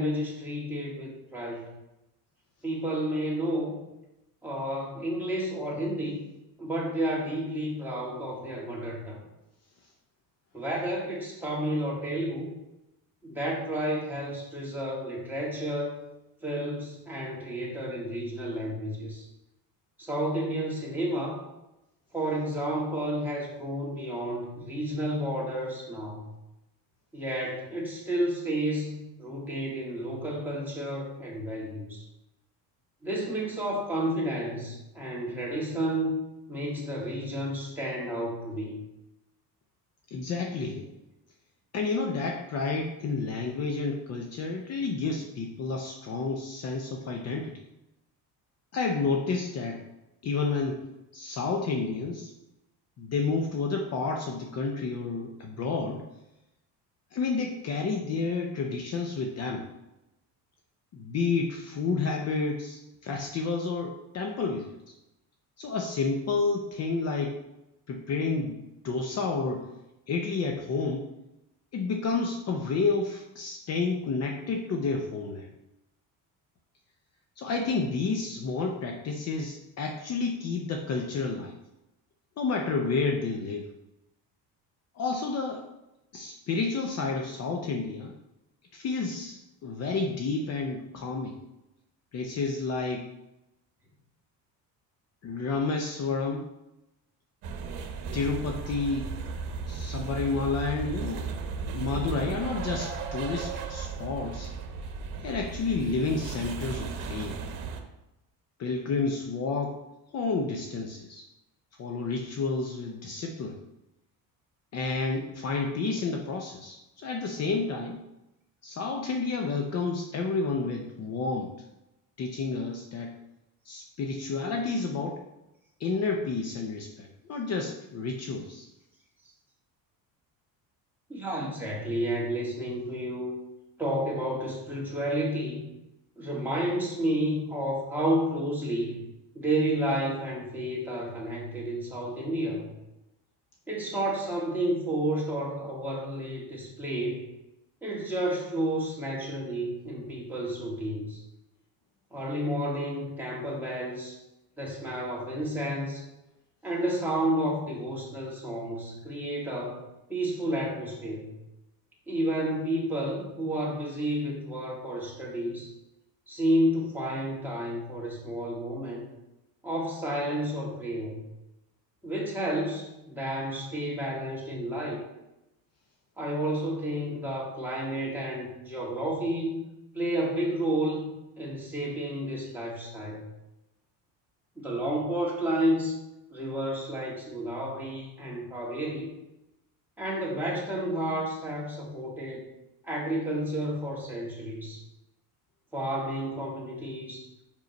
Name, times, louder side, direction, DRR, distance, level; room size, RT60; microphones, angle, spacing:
voice 1, 0.0-1.7 2.6-3.8 4.4-6.2 6.6-9.2 10.5-12.5 13.2-16.0 16.4-19.2 20.0-21.4 22.1-26.2 27.1-32.0 33.0-36.1 36.5-38.8 131.1-133.4 133.8-135.7 136.2-139.0 139.4-142.7 143.7-147.2 147.8-151.2 152.1-154.2 154.6-156.0 156.6-159.8 160.1-161.3 162.1-165.7 166.3-169.1 169.6-171.2 172.0-175.0 176.2-179.6 179.9-181.1 181.4-183.2 184.6-186.0 186.3-189.1 190.0-192.5 192.8-194.8 195.7-197.3, right 1 dB, 5° right, -5 dB, 1.8 m, -31 dB
voice 2, 40.1-40.9 41.7-47.5 48.7-49.8 50.2-50.8 51.1-52.3 53.0-56.0 57.1-59.7 60.9-64.9 65.6-67.4 67.9-68.6 68.8-69.7 70.1-71.1 71.7-75.5 77.4-81.5 82.4-83.7 84.9-85.7 86.1-88.1 88.7-91.4 92.1-93.1 95.2-96.5 98.1-99.1 99.7-101.3 101.7-104.5 105.2-107.4 108.6-109.8 110.1-111.3 111.8-113.6 114.7-118.0 118.6-121.5 122.2-123.1 123.7-125.2 125.8-128.7, left 4 dB, 40° left, 3 dB, 0.7 m, -30 dB
sound 1, 97.4-107.8, right 5 dB, 70° right, 1.0 m, -35 dB
5.4 x 5.2 x 5.2 m, 0.93 s
cardioid pair, 150°, 39 cm